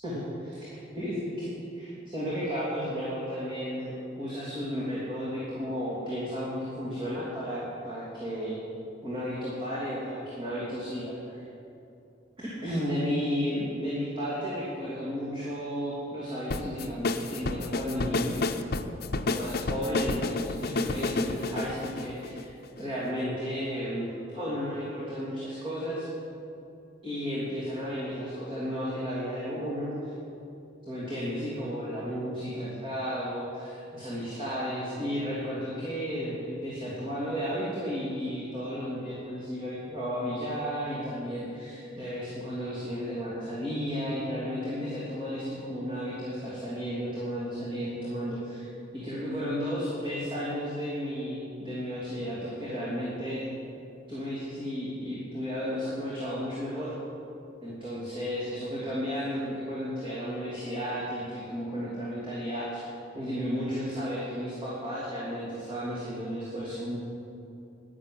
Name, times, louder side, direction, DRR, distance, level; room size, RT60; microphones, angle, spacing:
voice 1, 0.9-1.5 1.8-8.6 9.0-11.4 12.4-18.4 19.3-22.5 22.8-26.1 27.0-30.1 30.9-48.7 48.9-53.4 54.1-56.9 57.6-67.0, equal, 30° right, -8 dB, 3.0 m, -33 dB
sound 1, 16.5-22.8, left 3 dB, 55° left, 0.7 m, -30 dB
11.5 x 11.0 x 7.7 m, 2.8 s
head